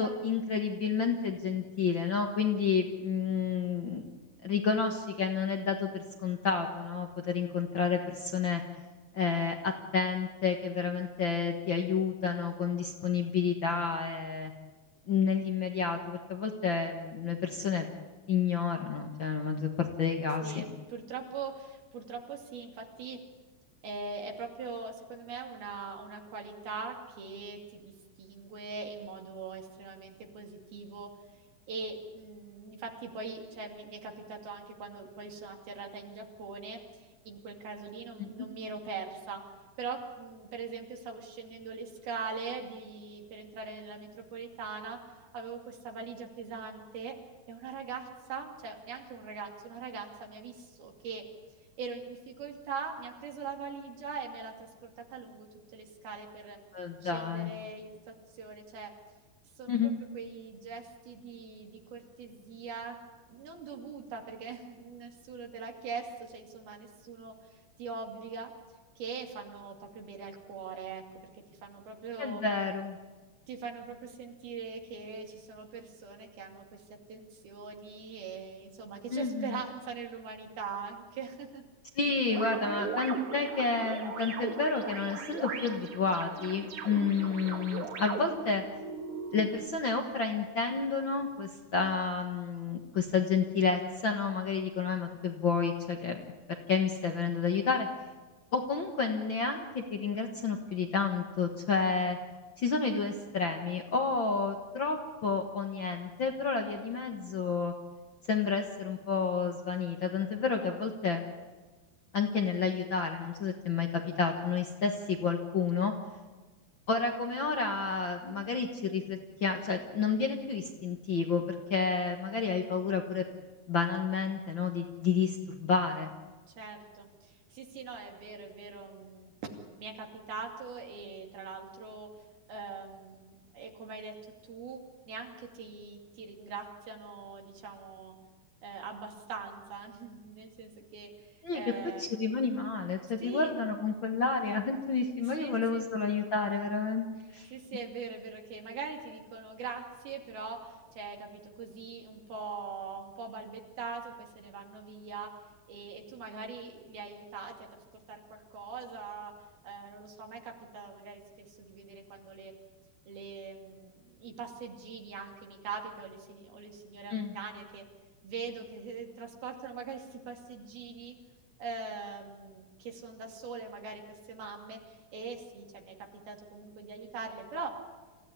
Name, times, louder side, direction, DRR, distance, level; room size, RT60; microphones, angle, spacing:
voice 1, 0.0-4.1 4.4-8.6 9.1-14.5 15.1-17.9 18.3-20.6 38.2-38.3 56.7-57.5 59.7-59.9 72.2-73.0 79.1-79.6 81.9-88.6 89.3-96.2 96.7-97.9 98.5-102.2 102.6-107.7 108.3-111.2 112.1-115.9 116.9-123.2 123.7-126.1 141.4-141.6 142.0-147.1 147.3-147.5 167.1-167.3, left 5 dB, 70° left, 3 dB, 1.1 m, -30 dB
voice 2, 20.4-23.2 23.8-27.9 28.2-31.1 31.7-39.4 39.8-47.2 47.5-51.2 51.8-55.5 55.7-56.6 57.0-58.9 59.6-63.0 63.3-68.5 69.0-71.0 71.5-72.4 73.5-81.6 126.5-129.3 129.8-134.1 134.4-138.2 138.6-142.1 143.2-143.5 145.4-145.9 147.5-155.3 155.7-159.3 159.6-162.5 163.1-167.8 168.2-171.2 171.6-177.7, right 5 dB, 70° right, 2 dB, 4.4 m, -42 dB
sound 1, 82.3-89.6, right 6 dB, 50° right, 1.9 m, -39 dB
27.5 x 16.0 x 9.8 m, 1.3 s
omnidirectional pair, 4.5 m